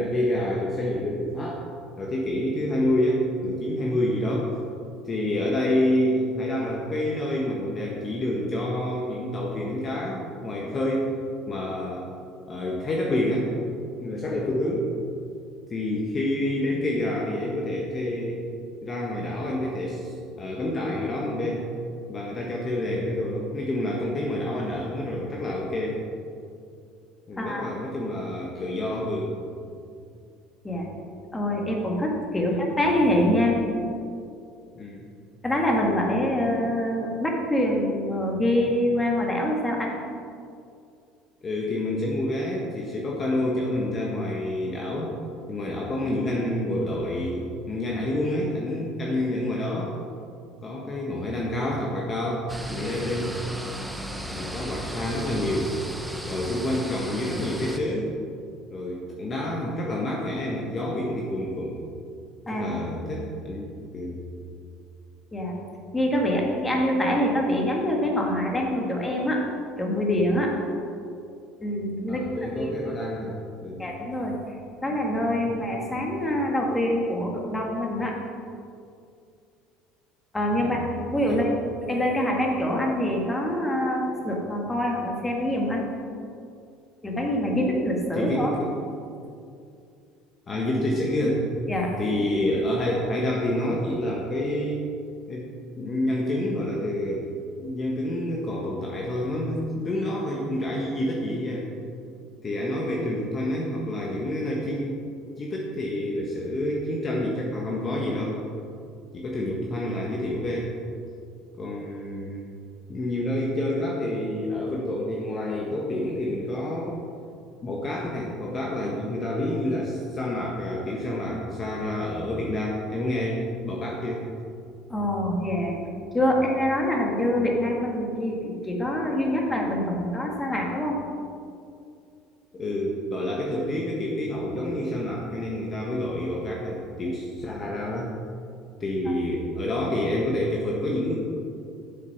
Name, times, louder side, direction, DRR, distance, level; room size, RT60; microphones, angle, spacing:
voice 1, 0.0-1.6 2.0-4.5 5.0-11.1 11.5-12.1 12.5-13.5 13.8-14.9 15.7-18.4 18.8-21.7 22.1-26.0 27.3-29.3 32.5-32.6 34.7-35.0 41.4-45.1 45.5-49.9 50.6-53.4 54.2-55.7 56.2-58.1 58.7-61.8 62.4-64.2 72.1-73.9 75.4-75.5 80.6-80.9 81.3-81.4 88.1-88.7 90.5-91.4 92.0-94.9 95.3-95.5 95.8-97.2 97.6-101.7 102.4-105.0 105.4-108.4 109.1-110.7 111.6-112.4 112.9-117.0 117.6-124.2 132.5-138.1 138.8-141.1, left 1 dB, 30° left, -2 dB, 1.3 m, -28 dB
voice 2, 31.3-33.6 35.4-39.9 62.5-62.8 65.3-65.5 65.9-69.4 69.8-70.5 71.6-72.7 73.8-74.4 74.8-78.1 80.3-80.8 81.1-81.5 81.9-85.8 87.0-88.5 91.7-91.9 124.9-125.8 126.1-131.0 139.1-139.2, left 1 dB, 15° left, -1 dB, 1.9 m, -25 dB
sound 1, 52.5-57.8, right 1 dB, 5° right, 0.8 m, -35 dB
7.9 x 7.2 x 5.8 m, 2.4 s
supercardioid pair, 115°, 0 cm